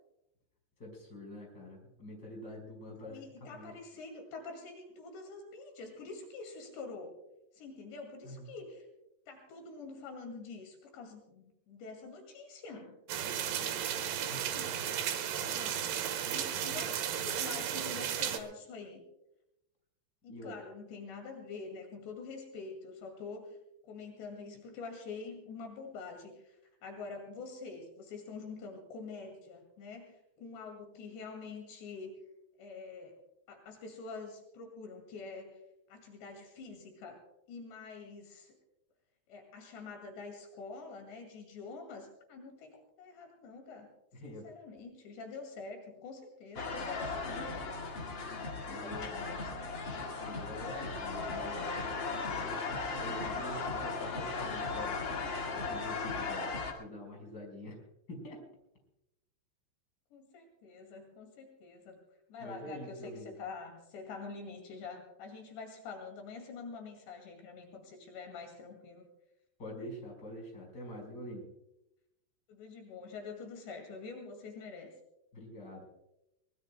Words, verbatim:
Isso é absurdo, né, cara? A mentalidade do humano parece que E tá caminha. aparecendo, tá aparecendo em todas as mídias, por isso que isso estourou. Você entendeu? Por isso que tá todo mundo falando disso, por causa dessa notícia. Não é possível mais que tenha estourado isso aí. E E outra. claro, não tem nada a ver, né? Com todo respeito, eu só tô comentando isso porque eu achei uma bobagem. Agora, vocês, vocês estão juntando comédia, né, com algo que realmente é, a- as pessoas procuram, que é atividade física e mais é, a chamada da escola, né, de idiomas. Ah, não tem como dar errado, não, cara. Sinceramente, já deu certo, com certeza. E estourou e hoje é, tá passando para outros utilizar. Você dá uma risadinha. Com certeza, com certeza. Vai lá, Mas é Gá, que eu isso, sei que você amigo. tá, você tá no limite já. A gente vai se falando. Amanhã você manda uma mensagem aí pra mim quando você estiver mais tranquilo. Pode deixar, pode deixar. Até mais, viu, Aline? Tudo de bom. Já deu tudo certo, viu? Vocês merecem. Obrigado.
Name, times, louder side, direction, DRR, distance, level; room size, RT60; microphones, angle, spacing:
voice 1, 0.8-3.7 8.2-8.5 14.3-14.6 20.3-20.5 44.1-44.5 48.3-49.2 50.0-51.8 52.2-55.0 55.5-57.8 58.1-58.4 62.4-63.3 69.6-71.5 75.3-76.0, equal, 20° left, 0 dB, 5.1 m, -46 dB
voice 2, 3.0-7.1 7.5-8.9 9.3-13.0 14.1-15.9 16.3-19.0 20.2-23.6 23.9-26.6 26.8-32.2 32.6-33.2 33.5-35.6 35.9-37.2 37.5-38.5 39.3-43.9 44.4-47.8 48.8-49.7 60.1-62.0 62.3-69.1 72.5-74.9, left 4 dB, 75° left, 4 dB, 4.4 m, -46 dB
sound 1, 13.1-18.4, right 9 dB, 70° right, 3.2 m, -34 dB
sound 2, 46.6-56.7, left 4 dB, 50° left, 1.4 m, -37 dB
24.0 x 20.0 x 2.2 m, 0.87 s
omnidirectional pair, 5.2 m